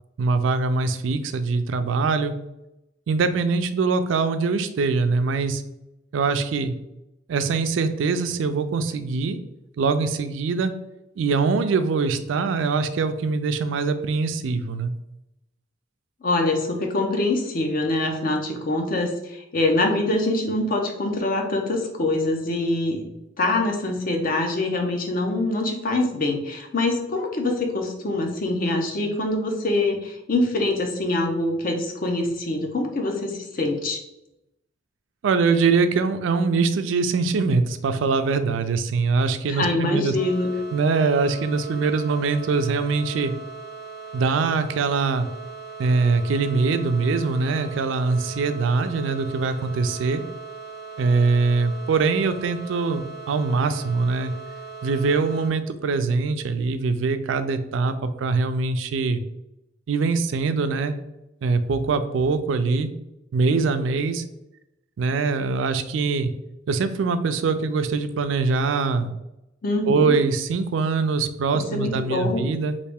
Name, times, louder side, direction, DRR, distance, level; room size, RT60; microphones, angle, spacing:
voice 1, 0.2-2.3 3.1-5.6 6.1-6.7 7.3-9.4 9.8-10.7 11.2-14.9 35.2-40.2 40.7-43.3 44.1-45.3 45.8-50.2 51.0-54.3 54.8-59.3 59.9-60.9 61.4-62.9 63.3-64.2 65.0-66.3 66.7-69.2 69.8-72.7, right 4 dB, 80° right, 10 dB, 0.4 m, -23 dB
voice 2, 16.2-23.0 23.4-34.0 39.5-40.5 69.6-70.1 71.5-72.5, left 2 dB, 50° left, 3 dB, 0.6 m, -24 dB
sound 1, 40.1-55.5, right 4 dB, 20° left, 1.5 m, -39 dB
3.2 x 2.5 x 3.4 m, 0.89 s
head